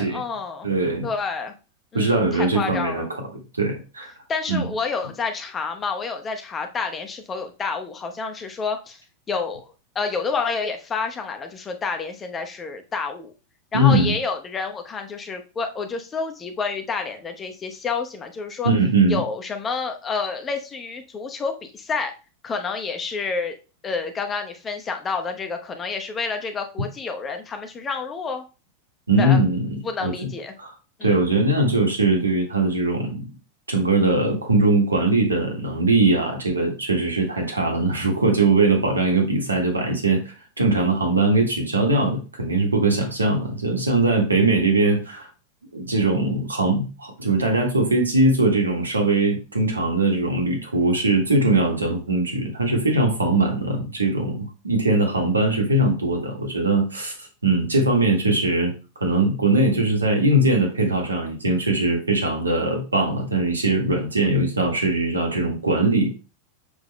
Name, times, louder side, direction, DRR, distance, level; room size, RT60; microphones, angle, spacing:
voice 1, 0.0-0.7 1.0-1.5 1.9-3.1 4.3-9.0 9.3-13.3 13.7-18.7 19.1-22.1 22.4-23.5 23.8-28.4 29.2-29.4 29.8-30.5 31.0-31.1, left 4 dB, 20° left, 6 dB, 1.0 m, -29 dB
voice 2, 0.6-1.1 1.9-3.2 3.6-4.1 4.5-4.7 13.7-14.1 18.6-19.2 29.1-30.1 30.6-30.7 31.0-33.3 33.7-45.3 45.7-58.7 59.0-66.1, right 2 dB, 75° right, 2 dB, 1.8 m, -21 dB
7.0 x 5.9 x 2.2 m, 0.32 s
figure-of-eight pair, 90°, 0 cm